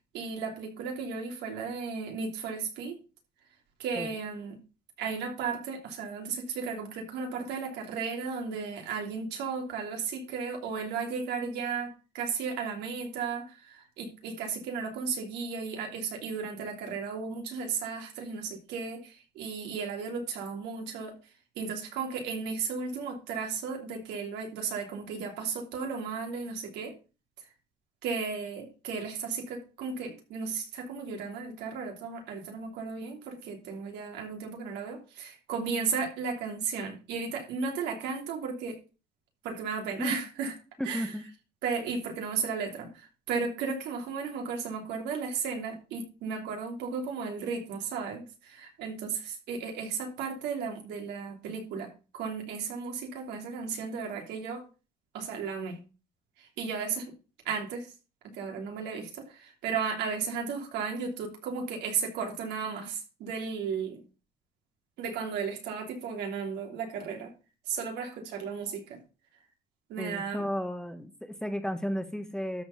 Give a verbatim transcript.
Y la película que yo vi fue la de Need for Speed, Mm. que mm, hay una parte, o sea, no te sé explicar, como creo que es una parte de la carrera donde alguien choca, algo así creo, o él va a llegar ya casi a la meta y, y casi que no lo conseguía y, a- o sea, y durante la carrera hubo muchos desastres y no sé qué, y, y él había luchado mucho. Y entonces como que en ese último trazo de que él va, o sea, de como que ya pasó todo lo malo y no sé qué que, que él está así que, como que, no sé si está como llorando en el carro, ahorita no, ahorita no me acuerdo bien porque tengo ya algún tiempo que no la veo, comienza la canción y ahorita no te la canto porque, porque me da pena pe- y porque no me sé la letra, pero creo que más o menos me acuerdo, o sea, me acuerdo de la escena y me acuerdo un poco como del ritmo, ¿sabes? Entonces, e- e- esa parte de la, de la película con esa música, con esa canción, de verdad que yo, o sea, la amé. Y yo a veces, antes, que ahora no me la he visto, pero a, a veces antes buscaba en YouTube como que ese corto nada más del, de cuando él estaba tipo ganando la carrera, solo para escuchar la música. Me Sí, da, yo sé, sé qué canción decís, sé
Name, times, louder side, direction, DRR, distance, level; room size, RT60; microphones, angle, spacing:
voice 1, 0.1-3.0 3.8-4.6 5.0-21.1 21.6-26.9 28.0-38.8 39.4-40.5 40.8-41.1 41.6-54.6 55.1-55.8 56.4-57.1 57.4-57.9 58.2-64.0 65.0-67.3 67.7-69.0 69.9-70.4, right 5 dB, 85° right, 2 dB, 3.0 m, -35 dB
voice 2, 40.8-41.2 70.0-72.6, equal, 5° left, 7 dB, 1.3 m, -33 dB
13.0 x 4.4 x 5.8 m, 0.33 s
cardioid pair, 110°, 17 cm